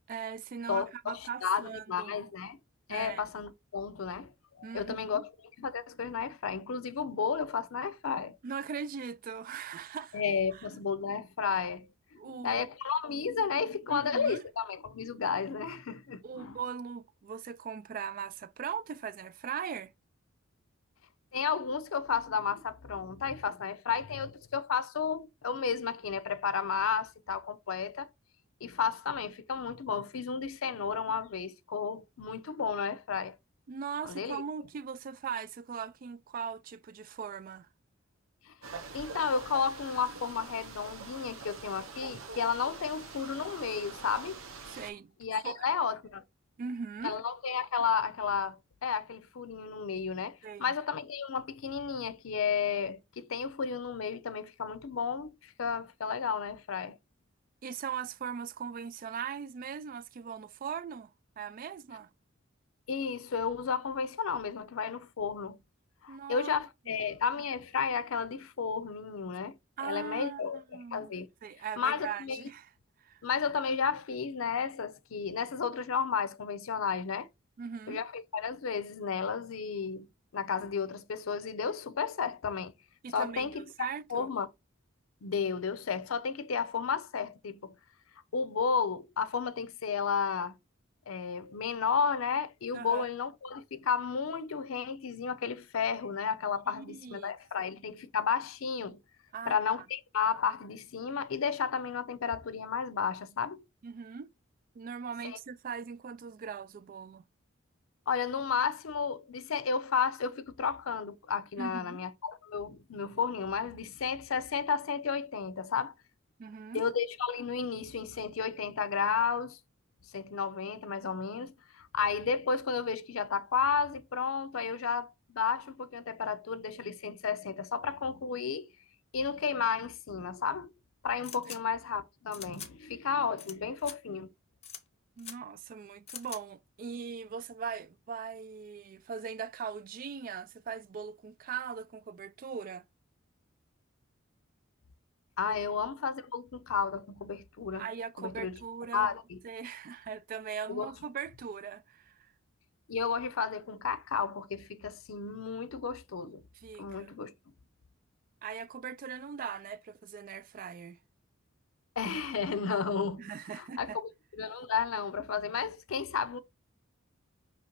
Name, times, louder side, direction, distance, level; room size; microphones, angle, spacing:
voice 1, 0.1-2.1 2.9-3.2 4.6-5.2 8.4-10.2 10.5-10.6 12.2-12.6 13.9-14.4 16.2-19.9 33.7-37.7 44.7-45.1 45.4-45.6 46.6-47.2 50.4-50.7 57.6-62.1 66.1-66.5 66.9-67.0 69.8-71.1 71.4-72.7 73.0-73.2 77.6-78.0 83.0-83.5 83.8-84.3 92.7-93.1 96.7-97.3 97.6-97.7 99.3-99.6 103.8-104.3 104.8-107.2 111.6-112.0 116.4-116.9 135.2-142.8 145.5-145.6 147.7-149.1 149.4-152.1 156.6-157.1 158.4-161.0 163.2-164.0, right 7 dB, 45° right, 0.3 m, -40 dB
voice 2, 0.7-2.6 2.9-4.3 4.6-5.2 5.6-8.4 10.1-16.6 21.3-28.1 28.6-33.4 34.0-34.4 38.5-38.6 38.9-44.4 45.2-46.2 47.0-57.0 62.9-65.6 66.0-71.3 71.8-72.4 73.2-77.3 77.9-80.1 80.3-82.7 83.1-83.6 84.1-84.5 85.2-87.7 88.3-90.6 91.1-99.0 99.5-103.6 105.2-105.4 108.1-115.9 116.7-119.6 120.1-128.7 129.1-130.7 131.0-134.3 145.4-147.9 148.2-148.6 148.9-149.4 150.7-150.9 152.9-156.4 156.8-157.3 162.0-163.3 163.6-164.0 164.3-166.4, left 6 dB, 90° left, 0.5 m, -32 dB
sound 1, 38.6-44.9, right 4 dB, 80° right, 1.0 m, -45 dB
sound 2, 131.2-131.6 132.3-132.7 133.4-133.5 133.8-134.0 134.6-134.8 135.2-135.4 136.1-136.4, left 8 dB, 30° left, 0.7 m, -43 dB
5.1 x 3.0 x 2.9 m
head